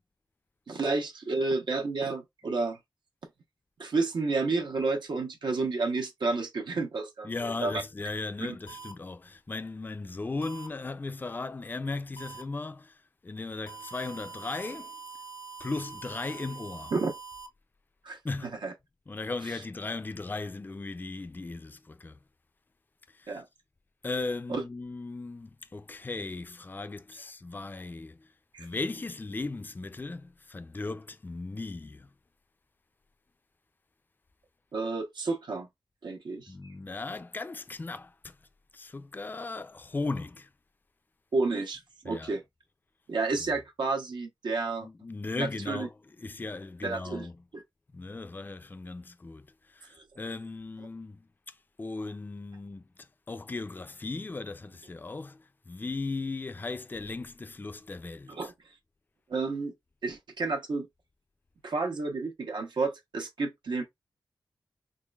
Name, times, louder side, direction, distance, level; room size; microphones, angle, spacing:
voice 1, 0.7-2.8 3.8-7.3 7.6-7.8 8.4-8.6 16.9-17.1 18.0-18.2 18.6-18.7 19.5-19.6 23.3-23.4 24.5-24.6 28.5-28.7 34.7-35.7 36.0-36.5 41.3-42.4 43.1-44.9 45.4-45.9 46.8-47.3 47.5-47.6 50.0-50.1 58.3-58.5 59.3-59.7 60.0-60.9 61.6-63.8, right 3 dB, 80° right, 0.9 m, -30 dB
voice 2, 7.2-14.9 15.6-16.9 18.2-18.5 19.1-22.2 23.1-23.4 24.0-28.3 28.6-32.1 36.5-38.4 38.7-40.5 42.0-42.3 44.8-47.3 47.9-58.5, left 3 dB, 25° left, 0.4 m, -37 dB
sound 1, 8.7-8.9 10.4-10.7 12.2-12.4 13.7-17.5, right 5 dB, 90° left, 0.8 m, -44 dB
3.8 x 3.2 x 2.3 m
wide cardioid pair, 90°, 8 cm